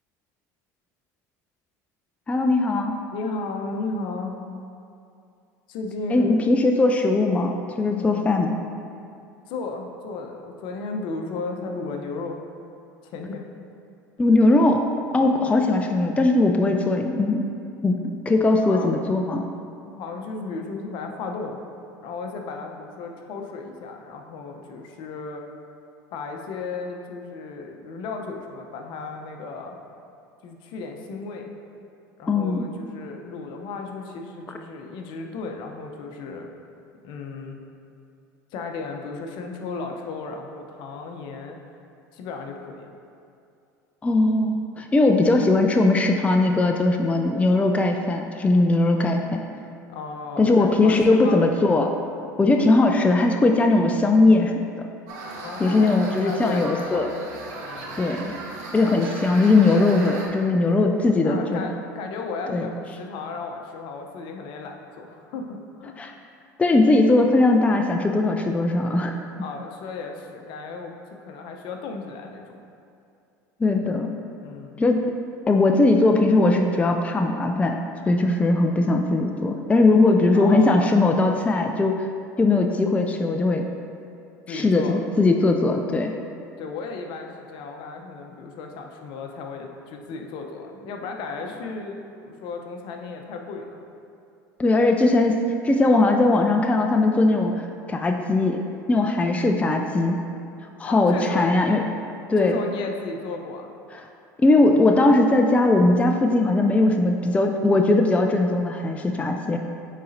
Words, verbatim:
Hello，你好。你好，你好，最哎，你近平时做食物吗？就是做饭吗？做做的，昨天比如说他卤了牛肉，前天卤牛肉哦，我好喜欢吃牛肉，但是我不会做。嗯，你可以告诉我怎么啊，做吗？好像就是比如说先把它化冻，然后再把它比如说焯水一下，然后就是把一些就是比如料酒什么，把它那个就是去点腥味，然后嗯，就是卤的话就其实就是一直炖，然后就是嗯。加一点，比如说生抽、老抽，然后糖、盐，基本上就可以了。哦，因为我比较喜欢吃我们食堂那个叫什么牛肉盖饭，就是卤牛肉盖饭，但是啊，我平好时又不怎么吃吗？做，我觉得挺好吃的，还是会加那种香叶什么的，也是那种哦，就是酱油色，对，而且很香，就是牛肉味儿，就是牛肉自己的啊，感这种，感觉我要是对。食堂让我吃的话，我自己可能也懒得做。但是你自己做的分量大，想吃多少吃多少啊。啊，说的也是，感觉我就可能还需要动起来那种。对的，嗯，就哎，我自己做，平时我是主要怕麻烦，所以就是很不想自己做。但是如果比如说我很想吃某道哦，菜，就又没有机会吃，我就会自己试着做，做。自己做做。对，对，我也一般是这样。我感觉可能，比如说想吃某道菜，我也就自己做做，要不然感觉去，比如说中餐厅也太贵了。对，而且之前之前我好像在网上看到他们做那种炸鸡，那种韩式炸鸡，啊，好这种，馋呀！因为这种对，你也自己做过啊？因为我我当时在家，我们家附近好像没有什么比较，我觉得比较正宗的韩式炸鸡。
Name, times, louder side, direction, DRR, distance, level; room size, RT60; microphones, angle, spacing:
voice 1, 2.3-3.0 6.1-8.6 14.2-14.8 15.1-17.5 17.8-19.5 32.3-32.7 44.0-49.4 50.4-51.9 52.4-54.9 55.6-57.1 58.0-58.4 58.7-61.6 62.5-62.7 66.0-66.1 66.6-69.2 73.6-74.2 74.8-75.1 75.5-77.8 78.1-82.0 82.4-83.6 84.5-86.1 94.6-98.6 98.9-100.2 100.8-101.8 102.3-102.6 103.9-104.0 104.4-109.6, left 2 dB, 15° left, 3 dB, 0.4 m, -19 dB
voice 2, 3.1-4.4 5.7-6.4 7.9-8.3 9.5-12.4 13.0-13.5 15.2-15.5 18.6-18.9 19.8-21.6 22.0-25.5 26.1-29.8 30.4-31.5 32.2-36.5 37.0-37.6 38.5-41.6 42.1-42.9 49.9-51.4 55.4-57.3 57.6-58.0 61.2-66.0 69.4-70.9 71.3-72.4 74.4-74.8 80.3-80.9 84.5-85.0 86.6-93.8 100.9-101.5 102.4-103.7, left 4 dB, 55° left, 3 dB, 0.7 m, -34 dB
sound 1, 55.1-60.3, right 2 dB, 70° right, 1.0 m, -37 dB
9.2 x 4.1 x 2.6 m, 2.5 s
hypercardioid pair, 80°, 10 cm